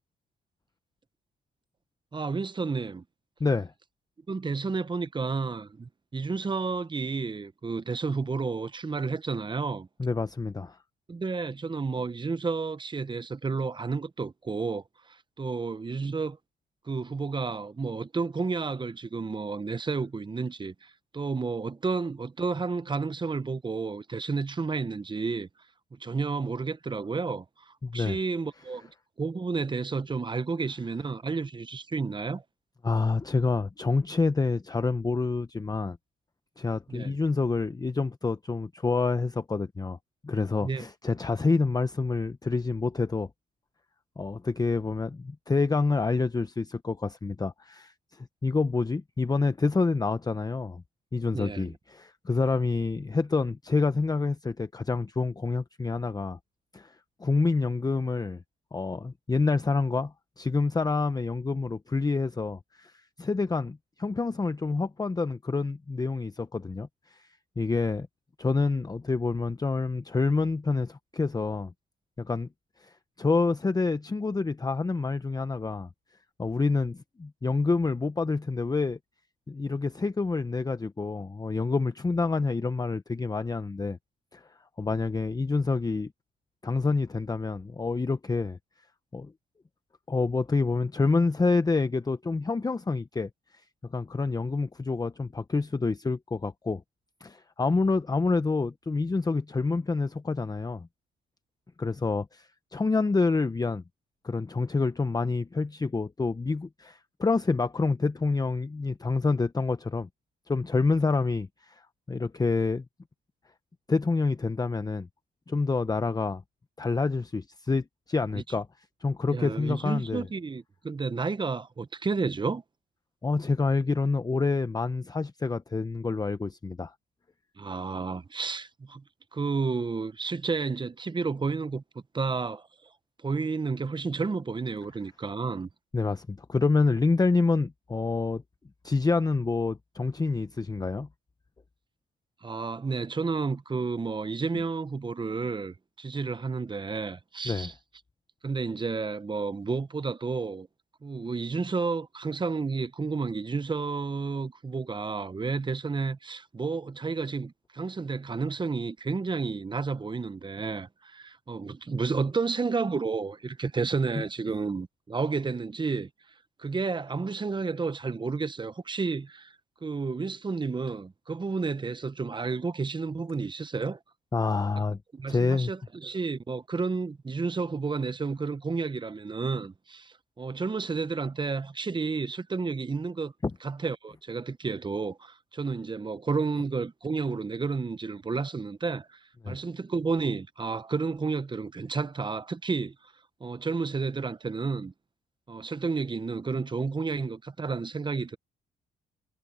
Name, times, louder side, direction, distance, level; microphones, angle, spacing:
voice 1, 2.1-3.0 4.3-9.9 11.1-16.4 16.9-25.5 26.0-28.9 29.2-32.4 36.9-37.2 40.6-40.9 51.3-51.7 118.3-118.4 119.3-122.6 127.6-129.0 129.3-131.8 132.1-132.6 133.2-135.7 142.4-147.7 148.4-150.7 151.0-166.1 166.6-169.5 169.8-174.0 175.1-183.3 183.6-189.2 189.4-193.1 193.4-194.9 195.5-198.4, right 4 dB, 25° right, 0.9 m, -31 dB
voice 2, 3.4-3.7 10.0-10.8 27.8-28.2 32.8-36.0 36.6-40.0 40.2-43.3 44.2-50.8 51.1-56.4 56.7-58.4 58.7-67.3 67.6-68.1 68.4-71.7 72.2-72.5 72.8-75.9 76.4-79.0 79.5-84.0 84.3-84.5 84.8-86.1 86.6-88.6 89.1-89.3 90.1-93.6 93.9-96.8 97.2-100.9 101.8-103.8 104.2-110.1 110.5-112.8 113.9-115.1 115.5-116.4 116.8-118.7 119.0-120.3 123.2-126.9 135.9-138.4 138.8-141.1 147.4-147.7 164.2-164.3 174.3-175.0 175.3-175.7 183.4-183.5 189.4-189.6, left 3 dB, 20° left, 0.8 m, -27 dB
cardioid pair, 90°, 20 cm